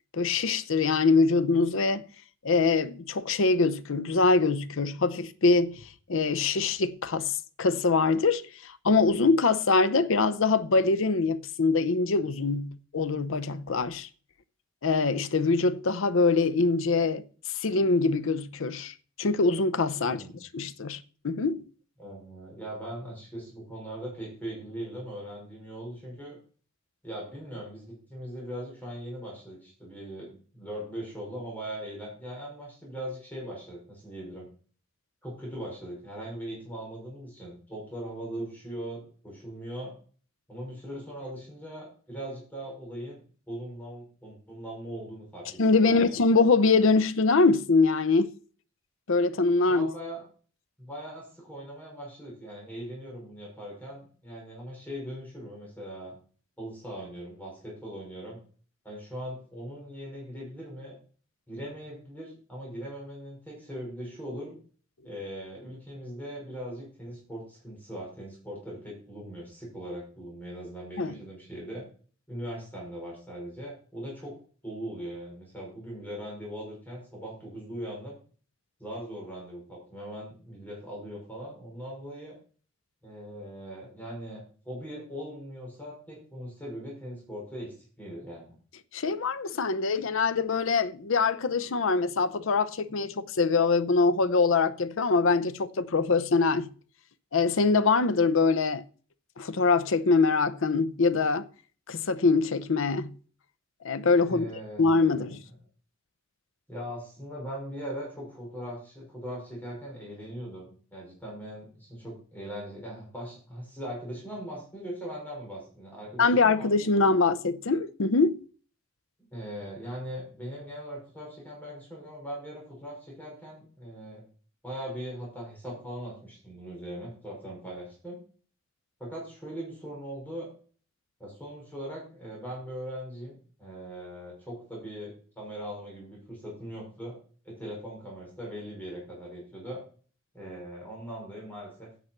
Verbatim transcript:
Böyle şiştir yani vücudunuz ve e, çok şey gözükür, güzel gözükür. Hafif bir e, şişlik kas, kası vardır. Ama uzun kaslarda biraz daha balerin yapısında ince uzun olur bacaklar. E, işte vücut daha böyle ince, silim gibi gözükür. Çünkü uzun kaslar çalışmıştır. Hı hı. Ee, Ya ben açıkçası bu konularda pek bilgili değildim. Öğrendiğim iyi oldu çünkü ya bilmiyorum, biz gittiğimizde birazcık şu an yeni başladık işte bir dört beş oldu ama bayağı eğlen. Ya en başta birazcık şey başladık, nasıl diyebilirim. Çok kötü başladık. Herhangi bir eğitim almadığımız için toplar havada uçuyor, koşulmuyor. Ama bir süre sonra alışınca birazcık daha olayın olumlan, olumlanma olduğunu fark Şimdi ettik benim yani. için bu hobiye dönüştü der misin yani? Böyle tanımlar Şu an mısın? baya bayağı sık oynamaya başladık. Yani eğleniyorum bunu yaparken. Yani ama şey dönüşür mü mesela, halı saha oynuyorum, basketbol oynuyorum. Hani şu an onun yerine girebilir mi? Giremeyebilir ama girememenin tek sebebi de şu olur. Ee, ülkemizde birazcık tenis kort sıkıntısı var. Tenis kortları pek bulunmuyor. Sık olarak bulunmuyor. En azından benim Evet. yaşadığım şehirde. Üniversitemde var sadece. O da çok dolu oluyor yani. Mesela bugün bile randevu alırken sabah dokuzda uyandım. Zar zor randevu kaptım. Hemen millet alıyor falan. Ondan dolayı eee, yani hobi olmuyorsa tek bunun sebebi tenis kortu eksikliğidir yani. Şey var mı sende? Genelde böyle bir arkadaşım var mesela fotoğraf çekmeyi çok seviyor ve bunu hobi olarak yapıyor ama bence çok da profesyonel. Ee, senin de var mıdır böyle fotoğraf çekme merakın ya da kısa film çekme? Ee, böyle hobilerin Eee, var mıdır? Ya aslında ben bir ara çok fotoğrafçı fotoğraf çekerken eğleniyordum. Yani cidden benim için çok eğlenceli. Ya baş, ha, siz arkadaşımdan mı bahsettiniz yoksa benden mi bahsettiniz? Yani Ben bir arkadaşımdan bahsediyorum. arkadaşımdan bahsettim. Hı hı. Ee, Yani benim genel olarak fotoğraf çeken bir arkadaşım yok ama ben bir ara fotoğraf çekerken e, bayağı bir, hatta hesap falan açmıştım bunun üzerine. Fotoğraflarımı paylaştım. Fakat şöyle bir sorun oldu. Ya sonuç olarak e, ben bir öğrenciyim. E, çok da bir kamera alma gibi bir fırsatım yoktu. E, telefon kamerası da belli bir yere kadar yetiyordu. E, ondan dolayı maalesef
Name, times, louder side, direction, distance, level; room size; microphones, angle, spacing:
voice 1, 0.1-2.0 2.4-5.8 6.1-7.3 7.6-14.1 14.8-17.2 17.5-20.2 20.5-21.6 45.6-48.3 49.1-49.9 71.0-71.1 88.9-96.7 97.3-98.8 99.4-101.5 101.9-103.1 103.8-104.5 104.8-105.4 116.2-118.4, left 4 dB, 70° left, 0.7 m, -24 dB
voice 2, 20.0-20.4 22.0-26.4 27.0-34.5 35.2-39.9 40.5-46.1 49.7-50.3 50.8-56.2 56.6-58.4 58.8-60.9 61.5-64.6 65.0-71.9 72.3-74.4 74.6-78.2 78.8-82.3 83.0-88.5 104.3-105.4 106.7-117.2 119.3-124.2 124.6-128.2 129.0-130.5 131.2-137.2 137.4-139.8 140.3-141.9, equal, 10° left, 5.6 m, -40 dB
9.5 x 7.4 x 5.9 m
head